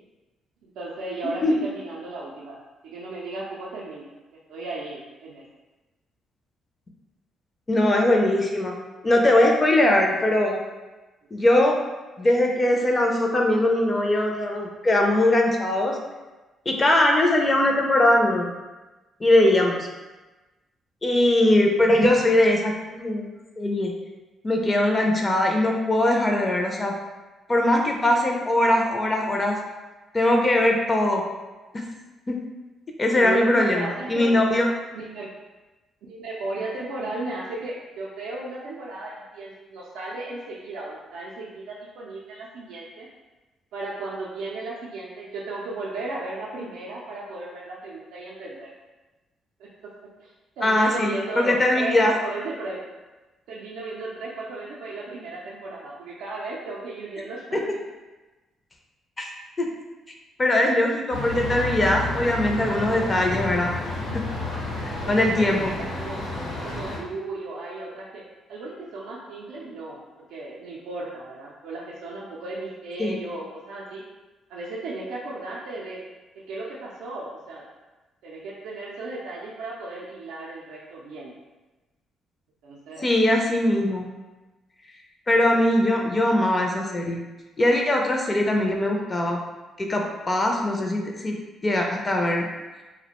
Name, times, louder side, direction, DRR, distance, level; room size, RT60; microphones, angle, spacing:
voice 1, 0.6-2.6 2.8-4.1 4.5-5.4 19.7-19.8 33.1-34.3 34.9-35.3 36.0-43.1 43.7-48.7 49.8-49.9 50.2-52.8 53.5-57.8 64.9-66.2 66.6-68.2 68.5-74.0 74.5-76.0 76.4-77.6 78.2-81.3 82.6-83.1, right 2 dB, 85° right, -5 dB, 0.4 m, -35 dB
voice 2, 1.2-1.6 7.7-8.7 9.0-10.6 11.3-11.8 12.2-16.0 16.7-18.5 19.2-19.9 21.0-23.3 23.6-23.9 24.4-26.9 27.5-29.6 30.1-31.2 32.3-32.4 33.0-34.7 50.6-52.1 57.5-57.6 59.2-59.3 59.6-59.7 60.4-63.7 64.1-64.2 64.8-65.7 73.0-73.2 83.0-84.1 85.3-87.2 87.6-89.4 89.8-91.4 91.6-92.5, left 1 dB, 25° left, 1 dB, 0.4 m, -21 dB
sound 1, 61.1-67.0, left 2 dB, 85° left, 0.9 m, -31 dB
2.4 x 2.0 x 2.8 m, 1.1 s
cardioid pair, 90°, 0 cm